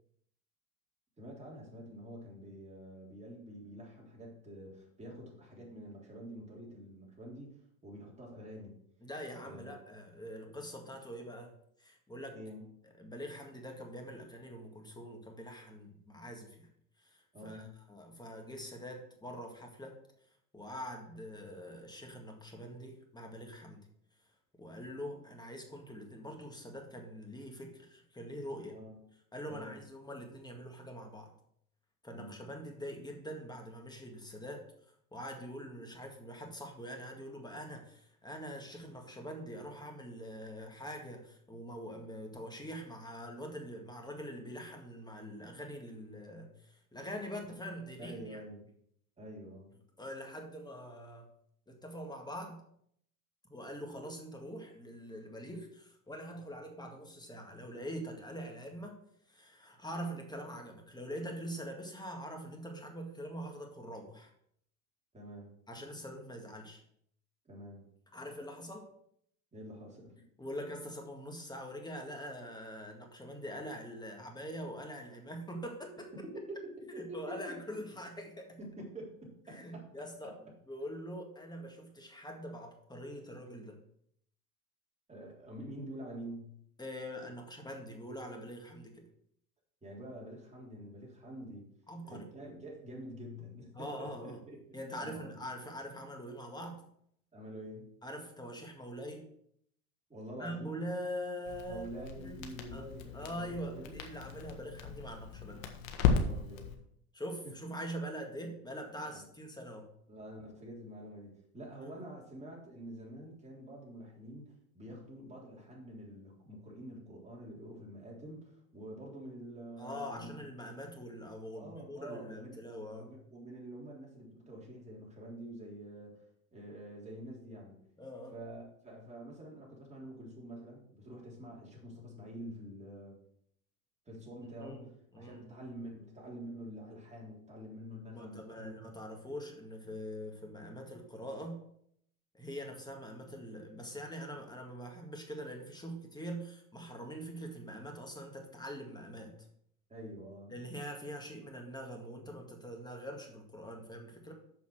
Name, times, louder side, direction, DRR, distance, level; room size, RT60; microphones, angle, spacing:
voice 1, 1.2-8.8 9.4-9.7 12.3-12.7 17.3-17.7 28.7-29.0 29.4-29.8 32.1-32.4 48.0-48.7 49.2-49.8 65.1-65.5 67.5-67.8 69.5-70.2 76.1-77.5 78.6-79.8 85.1-86.6 89.8-91.7 92.0-95.3 97.3-97.9 100.1-100.8 101.7-104.0 105.9-106.8 109.1-109.3 110.1-120.5 121.5-127.8 128.3-133.2 134.1-138.8 149.9-150.6, right 1 dB, 15° right, -2 dB, 3.7 m, -47 dB
voice 2, 9.0-12.4 13.0-16.7 17.0-20.0 20.5-23.8 24.6-28.8 29.3-31.3 32.0-34.6 35.1-48.4 50.0-51.3 51.7-52.6 53.5-59.0 59.3-64.3 65.7-66.8 68.1-68.9 70.4-76.1 77.0-78.6 79.5-80.4 80.7-83.8 86.8-89.1 91.9-92.3 93.8-94.4 94.7-96.8 98.0-99.3 100.4-102.5 102.7-102.8 103.1-105.7 107.1-109.9 111.8-111.9 119.8-123.1 128.0-128.4 134.6-135.6 138.1-141.6 142.3-149.4 150.5-154.3, equal, 10° left, 2 dB, 2.0 m, -44 dB
Crackle, 101.5-106.7, left 6 dB, 70° left, 1.6 m, -35 dB
7.3 x 5.6 x 6.5 m, 0.69 s
hypercardioid pair, 100°, 44 cm